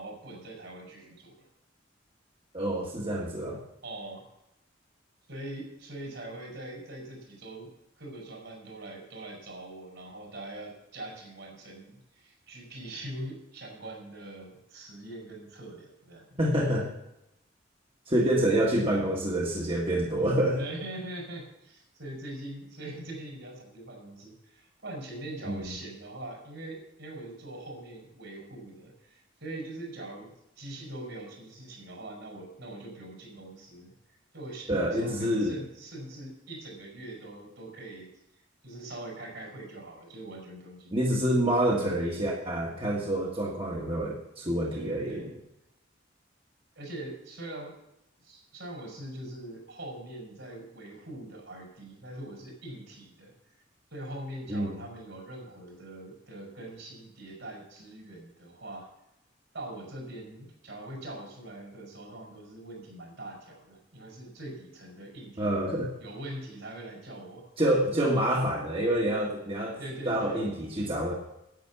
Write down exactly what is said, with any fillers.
然后不能在台湾继续做了。哦，是这样子啊。哦，所以所以才会在在这几周各个专案都来都来找我，然后大家要加紧完成 G P U 相关的实验跟测量，这样。所以变成要去办公室的时间变多了。所以最近所以最近比较常去办公室，不然前面假如嗯，闲的话，因为因为我是做后面维护的，所以就是假如机器都没有出事情的话，那我那我就不用进公司。就我闲的对啊，也只时候，可能甚是甚至一整个月都都可以，就是稍微开开会就好了，就是完全不用进公司。你只是 monitor 一下啊，看说状况有没有出问题而已。对对对，而且虽然虽然我是就是后面在维护的 R D，但是我是硬体的，所以后面假如他嗯，们有任何的的更新迭代资源的话，到我这边假如会叫我出来的时候，通常都是问题蛮大条的，因为是最底层的硬体呃，有问题才会来叫我。就就麻烦了，因为你要你要对对到硬对体去找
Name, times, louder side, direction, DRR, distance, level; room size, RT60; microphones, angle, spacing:
voice 1, 0.0-1.3 3.8-4.2 5.3-7.7 8.0-16.4 18.5-18.6 20.6-33.9 34.3-38.1 38.6-41.3 44.7-45.3 46.8-47.7 48.2-53.3 53.9-58.9 59.5-65.6 66.0-67.4 67.9-68.1 69.8-70.5, right 1 dB, 65° right, -1 dB, 5.3 m, -42 dB
voice 2, 2.5-3.6 16.4-16.9 18.1-20.6 25.5-25.7 34.7-35.5 40.9-45.2 54.5-54.8 65.4-65.9 67.6-69.8 70.0-71.1, right 1 dB, 30° right, -2 dB, 1.6 m, -27 dB
10.5 x 8.9 x 7.0 m, 0.85 s
head